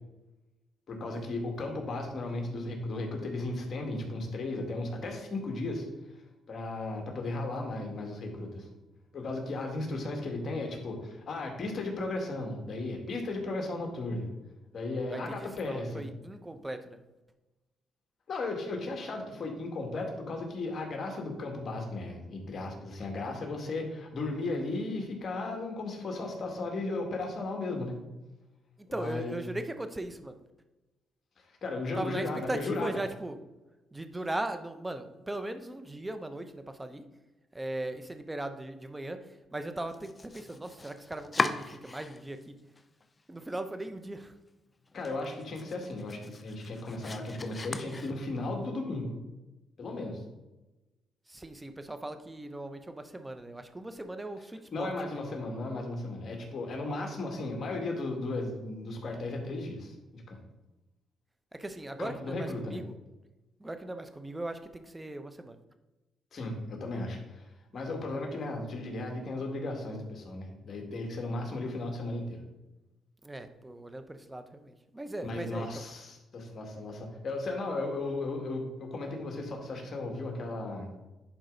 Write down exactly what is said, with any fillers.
Por causa que o campo básico, normalmente, dos, do recruta, eles estendem, tipo, uns três, até, uns, até cinco dias para poder ralar mais, mais os recrutas. Por causa que as instruções que ele tem é, tipo, ah, é pista de progressão, daí é pista de progressão noturna, daí é H P P S. Foi incompleto, né? Não, eu tinha, eu tinha achado que foi incompleto por causa que a graça do campo básico, né, entre aspas, assim, a graça é você dormir ali e ficar como se fosse uma situação ali operacional mesmo, né? Então, Mas... eu, eu jurei que ia acontecer isso, mano. Cara, eu, eu tava na expectativa já, tipo, de durar, mano, pelo menos um dia, uma noite, né, passar ali, é, e ser liberado de, de manhã, mas eu tava pensando, nossa, será que os caras vão conseguir ficar mais um dia aqui? E no final não foi nem um dia. Cara, eu acho que tinha que ser assim, eu acho que a gente tinha que começar na hora que a gente começou e tinha que ir no final do domingo, pelo menos. Sim, sim, o pessoal fala que normalmente é uma semana, né? Eu acho que uma semana é o sweet spot. Não é mais uma semana, não é mais uma semana, é tipo, é no máximo assim, a maioria do, do, dos quartéis é três dias de campo. É que assim, agora que não é mais comigo, agora que não é mais comigo, eu acho que tem que ser uma semana. Sim, eu também acho. Mas o problema é que na tiro de guerra ali tem as obrigações do pessoal, né? Daí tem que ser no máximo ali o final de semana inteiro. É, olhando por esse lado realmente. Mas é, mas, mas nossa, é então. nossa, nossa, nossa. Eu, você, não, eu, eu, eu, eu comentei com você, só que você acha que você ouviu aquela,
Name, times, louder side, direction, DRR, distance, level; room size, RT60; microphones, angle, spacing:
voice 1, 0.9-5.9 6.5-8.7 9.1-14.3 14.7-16.0 18.3-28.0 28.9-29.4 31.6-33.0 44.9-49.1 49.8-50.2 54.7-60.4 62.0-62.8 66.3-72.4 75.2-80.9, left 2 dB, 50° left, 2 dB, 2.0 m, -35 dB
voice 2, 15.1-17.0 28.9-30.4 32.0-33.4 33.9-37.0 37.5-39.2 39.5-42.5 43.3-44.3 51.3-54.9 61.5-62.8 63.6-65.6 73.2-75.9, right 1 dB, 15° right, 9 dB, 0.9 m, -38 dB
Domestic sounds home sounds, 39.9-42.4 42.8-43.5 43.9-44.0 44.4-44.5 44.9-48.6, left 3 dB, 25° left, 0.7 m, -38 dB
11.0 x 4.5 x 4.0 m, 1.0 s
cardioid pair, 90°, 0 cm